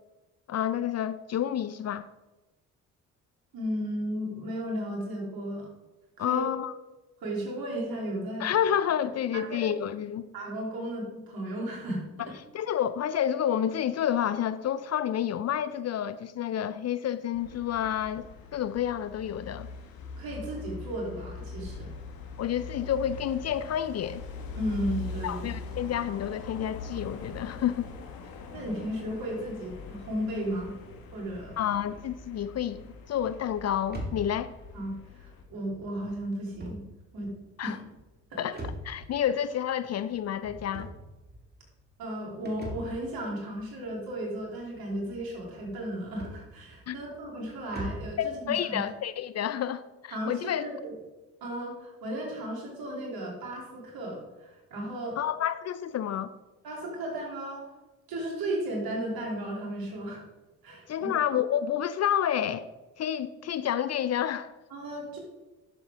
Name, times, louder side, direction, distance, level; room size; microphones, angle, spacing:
voice 1, 0.5-2.1 6.2-6.7 8.4-10.2 12.5-19.7 22.4-24.2 25.2-27.9 31.6-32.8 33.1-34.5 37.6-37.8 38.4-38.6 38.8-40.9 46.9-47.0 48.2-50.7 55.2-56.3 60.9-62.7 63.0-64.5, left 10 dB, 40° left, 0.5 m, -29 dB
voice 2, 3.5-5.7 6.2-6.4 7.2-8.5 9.3-9.7 10.3-12.3 20.2-21.9 24.5-25.5 28.5-30.7 31.1-31.5 34.7-36.8 37.1-37.3 37.6-37.8 38.3-38.4 42.0-48.9 50.1-50.9 51.4-55.2 56.6-57.7 58.1-60.2 60.6-61.1 64.7-65.2, right 1 dB, 60° right, 3.3 m, -34 dB
sound 1, 17.3-35.4, left 4 dB, 60° left, 1.5 m, -42 dB
sound 2, 33.9-48.2, equal, 25° right, 2.5 m, -44 dB
10.5 x 7.0 x 3.6 m
hypercardioid pair, 50°, 40 cm